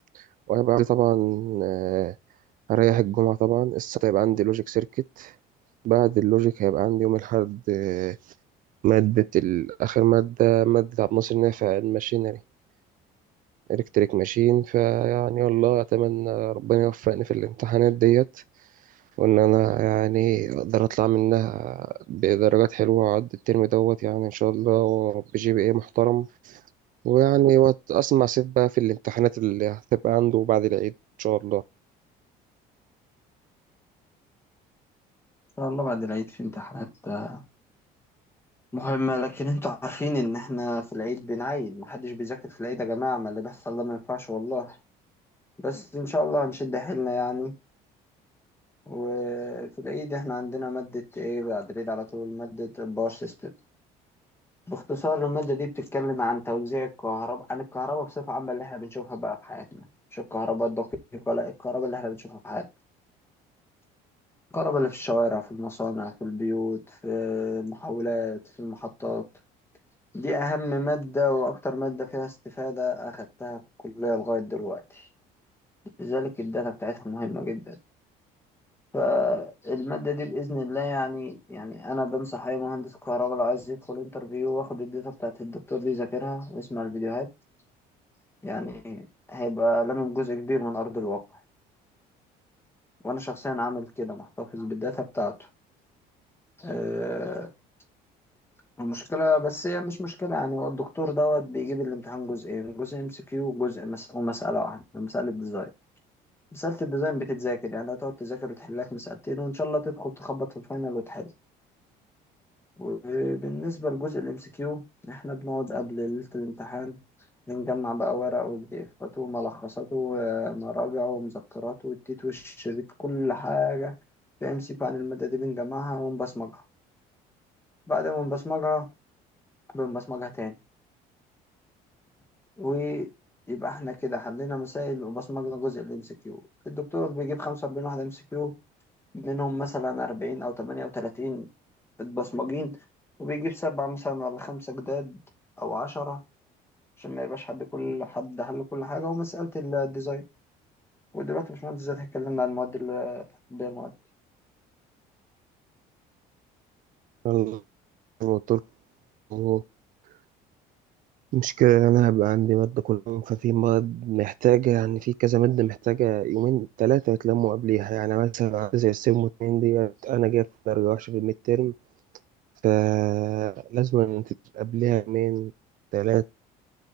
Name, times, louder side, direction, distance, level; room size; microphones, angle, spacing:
voice 1, 0.1-2.1 2.7-4.9 5.2-5.3 5.8-8.2 8.8-12.4 13.7-18.4 19.2-26.6 27.0-30.9 31.2-31.6 157.2-157.6 158.2-158.6 159.3-159.6 161.3-171.7 172.6-175.5 175.9-176.3, right 14 dB, 55° right, 0.4 m, -23 dB
voice 2, 35.6-37.4 38.7-44.8 45.6-47.5 48.9-53.5 54.7-59.9 60.1-62.6 64.5-69.2 70.1-75.1 76.0-77.8 78.9-87.3 88.4-91.2 93.0-95.3 96.6-97.5 98.8-105.7 106.5-111.3 112.8-117.0 117.5-123.9 124.4-126.6 127.9-128.9 129.7-130.6 132.6-133.1 133.5-136.4 136.6-138.5 139.1-141.5 142.0-142.8 143.2-145.2 145.6-146.2 147.0-150.2 151.1-153.2 153.5-153.9, left 2 dB, 15° left, 2.4 m, -30 dB
7.5 x 6.2 x 4.4 m
cardioid pair, 120°, 17 cm